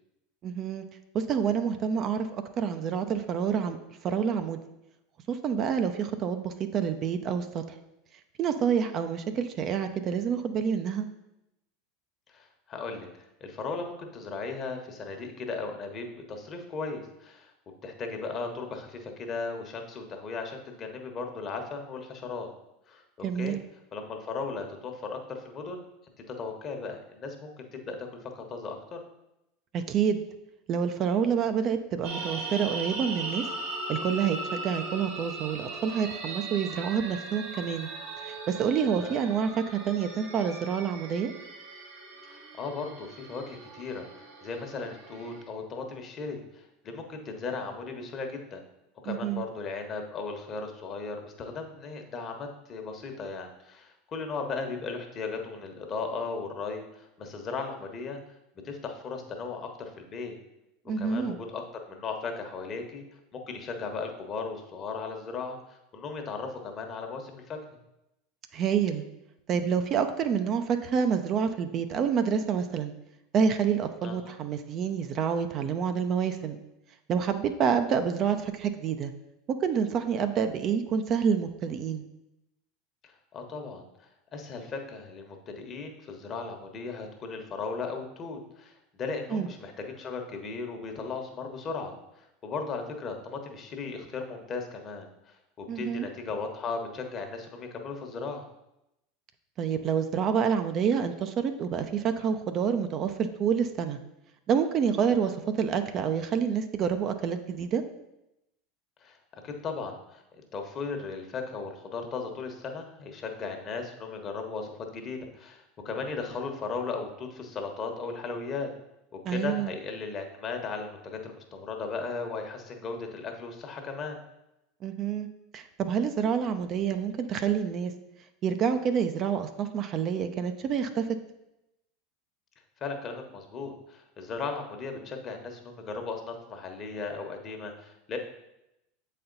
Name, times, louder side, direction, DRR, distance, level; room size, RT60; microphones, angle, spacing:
voice 1, 0.4-0.8 1.1-3.8 4.0-4.6 5.3-7.8 8.4-11.1 23.2-23.6 29.7-30.2 30.7-33.4 33.9-37.9 38.2-41.3 49.0-49.4 60.9-61.4 68.5-69.0 69.5-72.9 73.3-76.6 77.1-79.1 79.6-82.0 89.3-89.5 95.7-96.1 99.6-104.0 104.5-107.8 119.2-119.7 124.8-125.3 125.5-127.9 128.4-131.1, right 7 dB, 40° right, 8 dB, 0.6 m, -28 dB
voice 2, 12.3-17.5 17.8-22.5 22.9-23.6 23.9-25.9 26.4-29.0 38.8-39.2 42.2-48.6 49.0-58.2 58.6-60.3 61.0-63.0 63.3-67.6 74.0-74.3 83.0-98.5 109.0-109.2 109.4-110.2 110.5-118.7 119.1-124.2 132.8-138.2, left 4 dB, 40° left, 4 dB, 1.2 m, -37 dB
ghostly voices, 32.0-45.4, right 3 dB, 60° right, 1.5 m, -39 dB
7.5 x 4.2 x 4.0 m, 0.89 s
hypercardioid pair, 85°, 0 cm